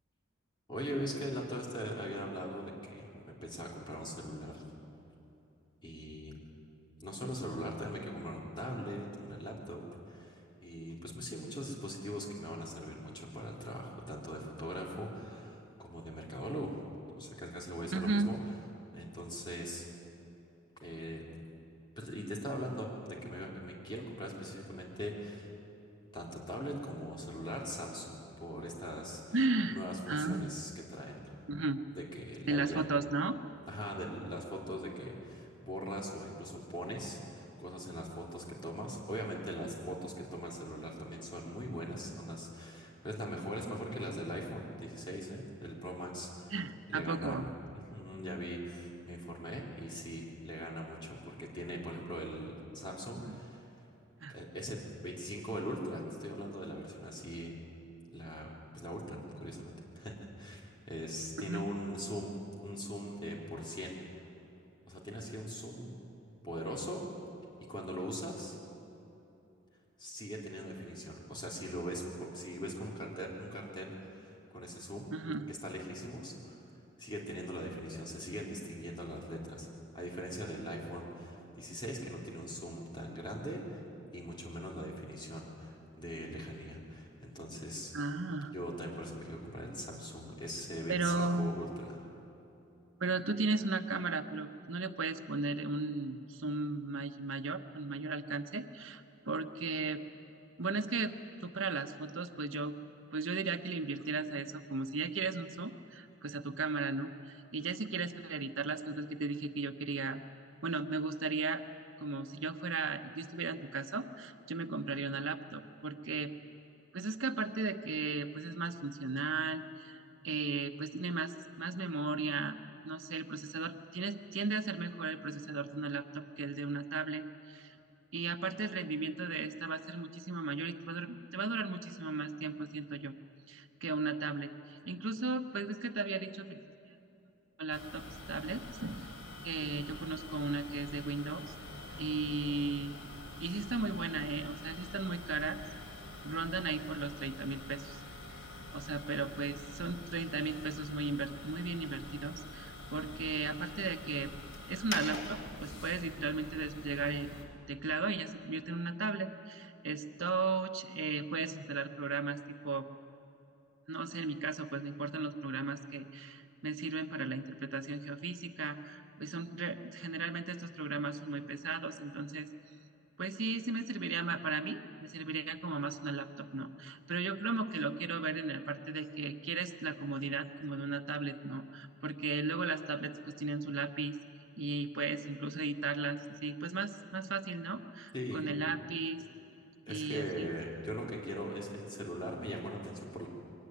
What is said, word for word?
Oye, ves que la otra vez te había hablado de que me pensaba comprar un celular y no solo celular, también me quiero comprar un tablet, una laptop y pues pues sí, muchos dispositivos que me van a servir mucho para el trabajo, tanto de fotógrafo como de mercadólogo. O sea, casi casi voy a hacer lo Ujú. mismo. Entonces, eh, pues, y te estaba hablando de que me, me quiero comprar específicamente tanto tablet como celular Samsung por estas nuevas Ah, funciones que traen ujú. de que De la las IA, fotos, ¿no? ajá, de las fotos de que borras o incluso pones cosas en las fotos que tomas. Obviamente las fotos que toma el celular también son muy buenas, son las, es la mejor, es mejor que las del iPhone dieciséis, ¿eh? El Pro Max ¿A le poco? gana, ujú, ya vi, me informé y sí, le gana mucho porque tiene, por ejemplo, el Samsung eh, S veinticinco, el Ultra, estoy hablando de la versión así, la, pues la Ultra, curiosamente. Es, tiene Ujú. un zoom, un zoom de por cien. O sea, tiene así un zoom poderoso y cuando lo usas sigue teniendo definición. O sea, si lo ves, si ves con un cartel, un cartel con ese zoom que Ujú. está lejísimos, sigue teniendo la definición, se siguen distinguiendo las letras. A diferencia del iPhone dieciséis que no tiene un zoom tan grande y mucho menos la definición de lejanía. Entonces, Ah, yo también por eso me quiero comprar el Samsung S pero, veinticinco Ultra. pero tú tienes una cámara, pero no le puedes poner un zoom may- mayor, un mayor alcance, porque, bueno, es que tú para las fotos, pues yo, pues yo diría que le invirtieras a eso, como si ya quieres un zoom, pues a tu cámara, ¿no? Y ya si quieres para editar las cosas que te dije que yo quería, bueno, me gustaría, como si yo fuera, yo estuviera en tu caso, yo me compraría una laptop, porque, pues es que aparte de que, pues es más funcional, eh, pues tiene más, más memoria, no sé, el procesador, tiene, tiende a ser mejor el procesador de una laptop que el de una tablet. Y aparte el rendimiento de esta va a ser muchísimo mayor y te va a, dur- te va a durar muchísimo más tiempo, siento yo, que una tablet. Incluso, pues ves que te había dicho que existían laptops, tablets, que yo conozco una que es de Windows y, y sí está muy buena, ¿eh? O sea, sí están muy caras, rondan ahí por los treinta mil pesos. O sea, pero pues son treinta mil pesos muy, inver- muy bien invertidos, porque aparte de que es una laptop, pues puedes literalmente desplegar el teclado y ya se convierte en una tablet. Es touch, eh, puedes instalar programas tipo, no sé, en mi caso, pues me importan los programas que me sirven para la interpretación geofísica, pues son, re- generalmente estos programas son muy pesados, entonces, pues sí, sí me serviría ma- para mí, me serviría como más una laptop, ¿no? Pero yo creo que lo quiero ver en la parte de que quieres la comodidad como de una tablet, ¿no? Porque luego las tablets pues tienen su lápiz y puedes incluso editarlas así, pues más, más fácil, ¿no? Con el Sí, lápiz es y así. que yo lo que quiero es el celular, me llamó la atención por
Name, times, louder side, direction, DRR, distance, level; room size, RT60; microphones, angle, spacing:
voice 1, 0.7-4.6 5.8-6.3 7.0-16.8 17.2-18.4 18.9-19.9 20.8-21.2 22.0-25.5 26.1-29.4 29.7-31.4 31.9-32.8 33.7-46.5 46.9-47.4 47.9-53.7 54.3-57.5 58.1-58.5 58.7-62.4 62.6-63.9 64.9-66.0 66.4-67.0 67.7-68.6 70.0-75.1 75.5-76.6 77.0-79.7 79.9-83.8 84.1-87.9 88.5-91.7 91.9-92.1 139.6-139.7 188.1-188.4 189.9-193.3, equal, 25° left, -1 dB, 3.7 m, -41 dB
voice 2, 17.9-18.3 29.3-29.8 30.1-30.6 31.5-31.8 32.5-33.4 46.5-47.5 53.3-53.4 54.2-54.4 61.4-61.7 75.1-75.5 87.9-88.6 90.9-91.5 93.0-100.0 100.6-101.1 101.4-102.7 103.1-110.2 110.6-111.6 112.0-116.3 116.9-122.6 122.8-127.8 128.1-133.1 133.5-136.6 137.6-138.0 138.3-139.1 139.4-141.5 142.0-143.0 143.4-145.6 146.2-148.0 148.7-154.3 154.6-157.4 157.7-162.8 163.9-172.5 173.2-184.2 184.6-189.2 189.9-190.5, right 3 dB, 80° right, 8 dB, 1.0 m, -36 dB
sound 1, 137.7-157.4, left 2 dB, 90° left, 3.4 m, -46 dB
22.5 x 18.5 x 9.4 m, 2.9 s
head